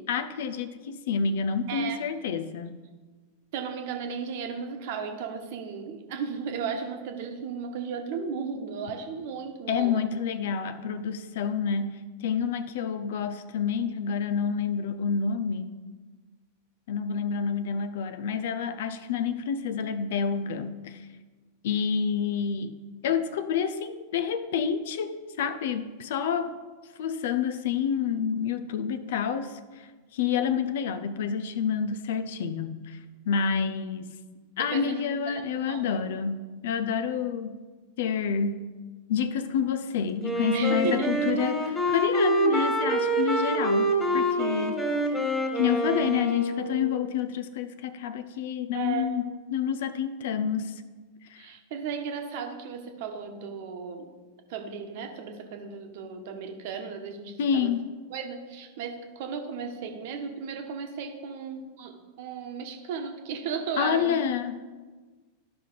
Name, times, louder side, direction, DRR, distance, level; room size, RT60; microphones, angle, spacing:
voice 1, 0.1-2.8 9.7-15.7 16.9-21.0 21.6-22.7 23.0-26.6 27.0-33.0 33.3-34.1 34.6-37.5 38.0-38.6 39.1-44.8 45.6-49.2 49.5-50.7 51.3-51.5 57.4-57.8 63.8-64.6, left 7 dB, 55° left, 11 dB, 0.6 m, -28 dB
voice 2, 1.7-2.0 3.5-10.0 34.6-36.0 40.5-41.1 48.7-49.1 51.4-54.1 54.5-57.7 58.1-64.2, right 6 dB, 50° right, 6 dB, 1.1 m, -35 dB
Wind instrument woodwind instrument, 40.2-46.9, right 1 dB, 5° left, 2.0 m, -26 dB
12.5 x 5.8 x 3.9 m, 1.3 s
figure-of-eight pair, 90°, 0 cm